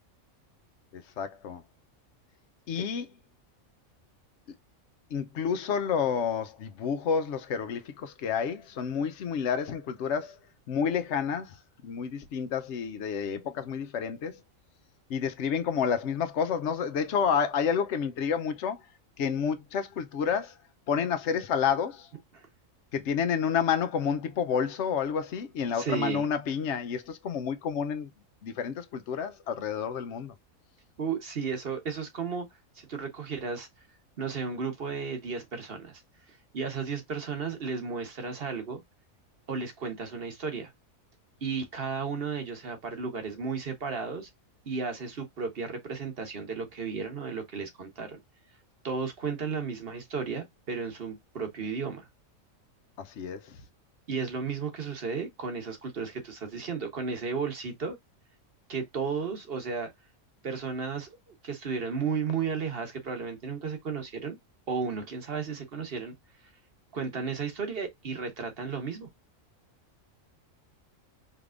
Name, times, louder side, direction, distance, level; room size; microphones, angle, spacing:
voice 1, 0.9-1.6 2.7-3.1 5.1-10.3 10.7-11.5 11.8-14.3 15.1-18.8 19.2-20.5 20.9-22.1 22.9-28.1 28.4-30.3 53.2-53.4, left 7 dB, 60° left, 0.9 m, -29 dB
voice 2, 25.7-26.3 31.0-32.5 32.7-33.7 34.2-36.0 36.5-38.8 39.5-40.7 41.4-44.3 44.7-48.2 48.8-52.1 54.1-58.0 58.7-59.9 60.4-64.4 64.7-66.1 66.9-69.1, right 5 dB, 45° right, 1.3 m, -34 dB
4.9 x 3.4 x 2.5 m
omnidirectional pair, 1.4 m